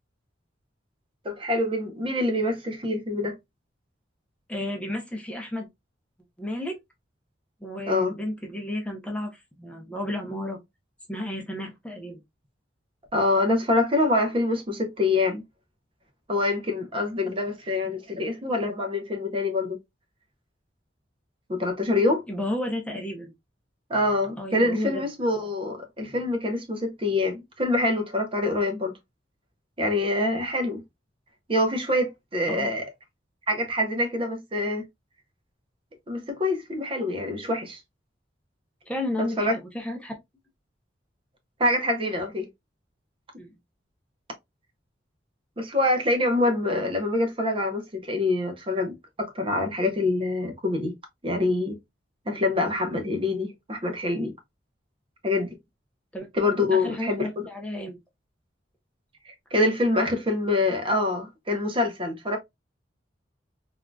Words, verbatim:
طب حلو، مين مين اللي بيمثل فيه الفيلم ده؟ آه بيمثل فيه احمد مالك، اه. والبنت دي اللي هي كانت طالعه في بواب العماره، اسمها ايه، سماح تقريبا. اه انا اتفرجت لهم على فيلم اسمه ست ايام. هو يمكن قصدك ده، بس يعني نسيت اسمه، ولا هم عاملين فيلم تاني برضو اسمه تلتاشر يوم؟ يبقى هو ده تقريبا. اه اه كان يبقى هو الفيلم ده. اسمه الفيلم كان اسمه ست ايام، فيلم حلو اتفرجت عليه قريب برضو. يعني آه، حلو. يعني هو في شوية اه آه، حاجات حزينة كده، بس آه، بس كويس، فيلم حلو يعني مش وحش. فعلا عندك حق، اتفرجت وفي حاجات حق. في حاجات حزينة اه فيه. بس هو تلاقيني عموما ب- لما باجي اتفرج على مصر تلاقيني اتفرج اكتر على الحاجات الكوميدي يعني. افلام بقى محمد هنيدي، احمد حلمي، الحاجات دي. طب انت اخر برضو حاجه بتحب اتفرجتي الكوميدي؟ عليها امتى؟ كان الفيلم اخر فيلم اه كان مسلسل اتفرجت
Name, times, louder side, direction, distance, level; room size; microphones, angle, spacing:
voice 1, 1.2-3.3 7.9-8.1 13.1-15.4 16.3-19.8 21.5-22.2 23.9-28.9 29.8-30.8 31.5-32.9 33.5-34.8 36.1-37.8 39.2-39.6 41.6-42.5 45.6-50.9 51.2-51.8 52.3-54.3 55.2-55.5 56.3-57.3 59.3-62.4, left 2 dB, 30° right, 0.6 m, -25 dB
voice 2, 4.5-5.7 6.4-6.8 7.6-10.6 11.1-12.2 22.3-23.3 24.4-25.0 32.5-32.7 38.9-40.1 43.4-43.5 56.1-56.3 56.7-58.0, left 1 dB, 5° left, 0.6 m, -32 dB
3.5 x 2.5 x 2.2 m
head